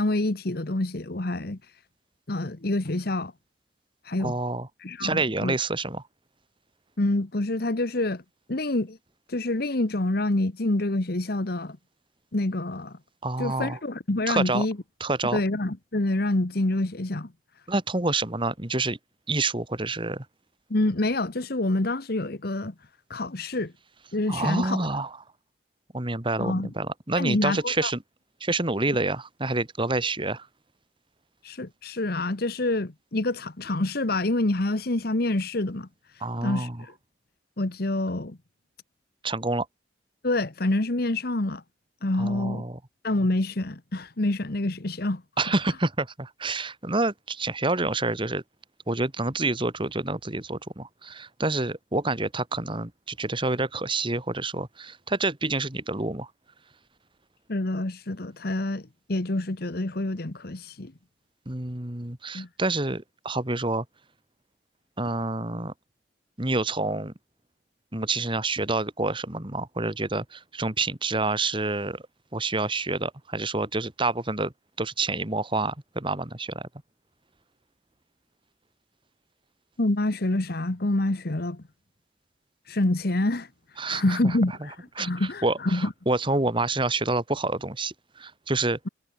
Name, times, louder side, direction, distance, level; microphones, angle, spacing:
voice 1, 0.0-1.6 2.3-3.3 4.1-4.3 4.8-5.5 7.0-8.2 8.5-9.0 9.3-11.8 12.3-12.9 13.4-14.8 15.3-17.3 20.7-22.7 23.1-23.7 24.1-24.8 26.4-26.7 27.2-27.9 31.4-35.9 36.4-36.9 37.6-38.4 40.2-41.6 42.0-42.6 43.0-45.2 57.5-58.8 59.1-60.9 62.3-62.5 79.8-81.6 82.7-83.5 83.9-85.9, left 2 dB, 55° left, 1.3 m, -27 dB
voice 2, 4.2-4.7 5.0-6.0 13.2-13.8 14.3-14.7 15.0-15.4 17.7-19.0 19.3-20.3 24.3-25.2 25.9-28.0 28.4-30.5 36.2-36.8 39.2-39.7 42.2-42.8 45.4-48.4 48.9-56.3 61.5-63.8 65.0-65.7 66.4-67.1 67.9-72.0 72.3-74.5 74.8-76.7 83.8-84.7 85.0-88.8, right 2 dB, 30° right, 2.2 m, -28 dB
head